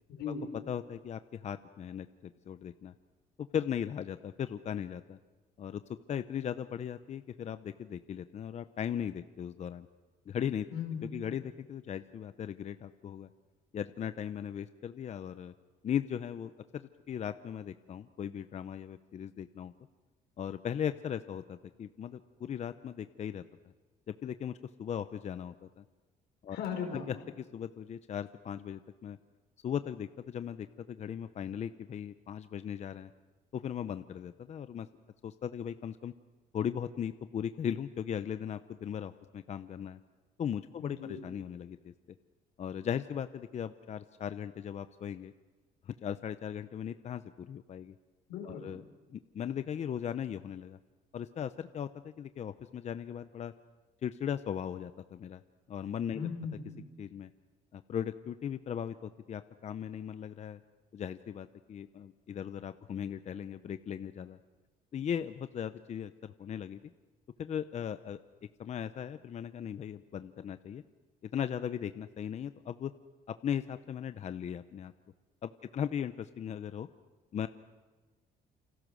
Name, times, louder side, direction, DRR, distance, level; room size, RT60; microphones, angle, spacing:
voice 1, 0.1-0.5 10.7-11.0 26.5-27.1 40.8-41.2 48.3-48.7 56.1-56.8, left 6 dB, 85° left, 3 dB, 5.5 m, -38 dB
voice 2, 0.7-2.9 3.4-5.2 5.6-5.8 6.1-9.9 10.3-10.7 11.0-13.3 13.7-15.5 15.8-19.7 20.4-23.4 24.1-25.8 26.4-26.6 27.1-29.2 29.6-33.1 33.5-34.9 35.2-36.1 36.5-40.0 40.4-41.9 42.6-45.3 45.9-48.0 48.5-48.8 49.1-50.8 51.1-53.5 54.0-55.4 55.7-56.3 57.0-57.3 57.7-60.6 60.9-64.4 64.9-66.8 67.4-68.2 68.6-70.8 71.3-72.9 73.3-74.9 75.4-76.9 77.3-77.5, left 8 dB, 40° left, 11 dB, 0.8 m, -38 dB
29.0 x 25.5 x 6.4 m, 1.3 s
cardioid pair, 110°, 17 cm